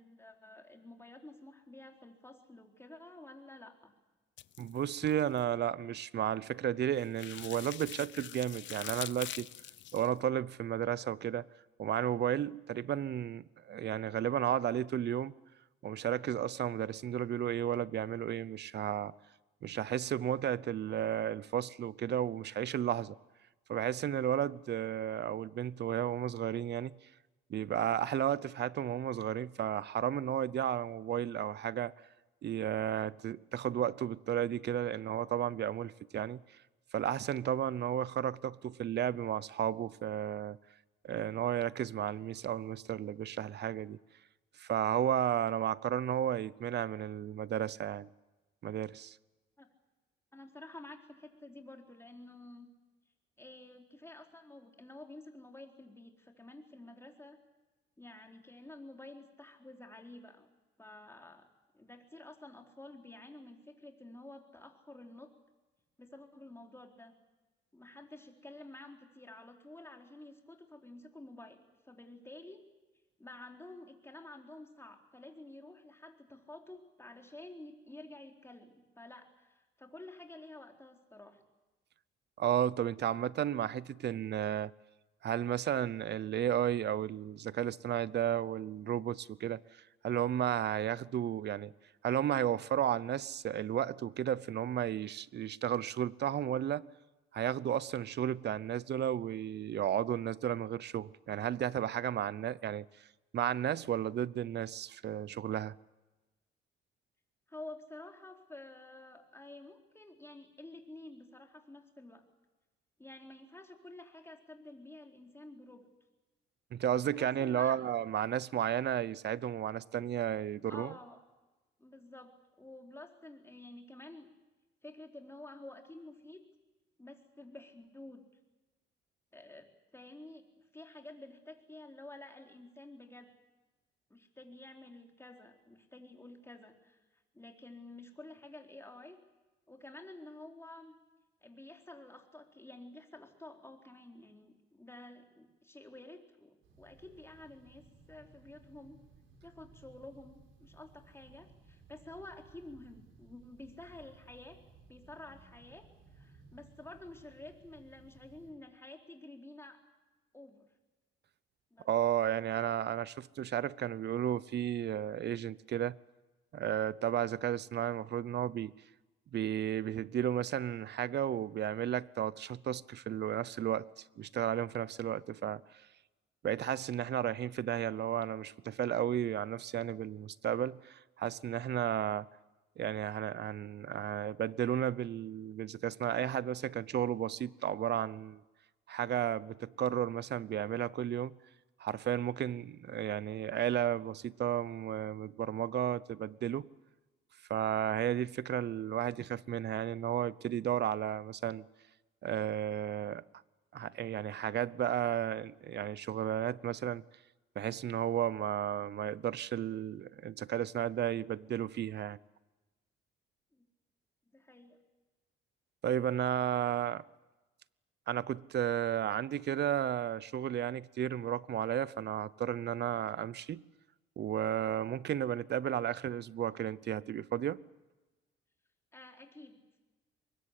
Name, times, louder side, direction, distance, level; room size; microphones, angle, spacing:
voice 1, 0.0-3.9 49.6-49.7 50.3-52.7 53.4-57.4 58.0-60.5 60.8-61.5 61.7-65.3 66.0-67.1 67.7-72.6 73.2-81.4 107.5-112.2 113.0-115.9 116.9-117.8 120.7-121.2 121.8-124.3 124.8-126.4 127.0-128.2 129.3-130.4 130.7-133.3 134.1-137.0 137.3-139.2 139.7-141.0 141.4-149.0 149.4-154.6 154.9-155.9 156.1-159.8 160.3-160.7 161.7-161.9 213.5-213.6 214.3-214.8 216.5-216.8 228.9-229.6, left 2 dB, 10° left, 4.2 m, -51 dB
Ice organic crack creak - Frozen vegetable, 4.4-5.4 7.0-10.1, left 12 dB, 70° left, 0.7 m, -44 dB
voice 2, 4.6-9.5 9.9-11.5 11.8-15.3 15.8-19.1 19.6-23.1 23.7-26.9 27.5-31.9 32.4-36.4 36.9-40.6 41.0-44.0 44.6-48.1 48.6-49.2 82.4-84.7 85.2-89.6 90.0-91.7 92.0-96.9 97.3-102.9 103.3-105.8 116.7-120.9 161.8-166.0 166.5-168.7 169.3-175.6 176.4-182.3 182.8-188.4 188.9-191.3 191.8-196.7 197.5-201.6 202.2-203.2 203.7-207.0 207.6-212.2 215.8-217.0 218.1-223.6 224.2-227.6, right 10 dB, 60° right, 0.7 m, -33 dB
sound 1, 146.6-158.5, right 4 dB, 85° right, 5.5 m, -60 dB
24.0 x 21.5 x 8.3 m
cardioid pair, 90°, 20 cm